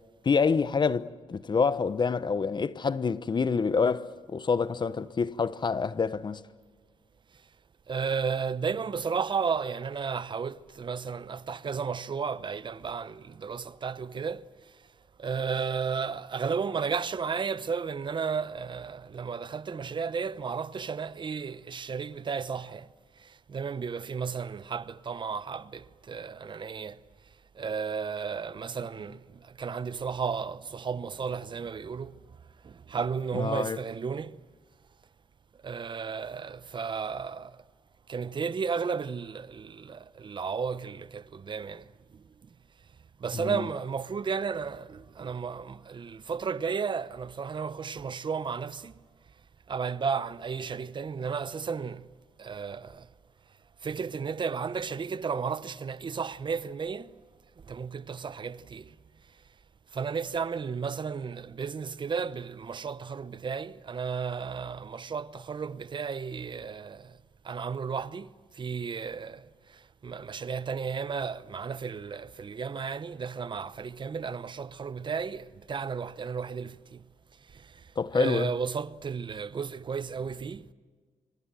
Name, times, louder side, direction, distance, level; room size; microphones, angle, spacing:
voice 1, 0.2-6.4 33.3-33.8 43.3-43.6 78.0-78.5, left 5 dB, 40° left, 1.0 m, -27 dB
voice 2, 7.9-14.4 15.2-22.9 23.2-27.0 27.6-32.1 32.6-34.4 35.6-37.6 38.1-41.9 42.1-42.2 43.2-48.9 49.7-52.1 52.4-53.1 53.8-57.1 57.7-58.9 59.9-67.2 67.4-68.3 68.5-69.5 70.0-77.0 77.5-77.8 78.1-80.6, right 6 dB, 40° right, 0.8 m, -33 dB
26.5 x 25.0 x 7.7 m
cardioid pair, 80°, 12 cm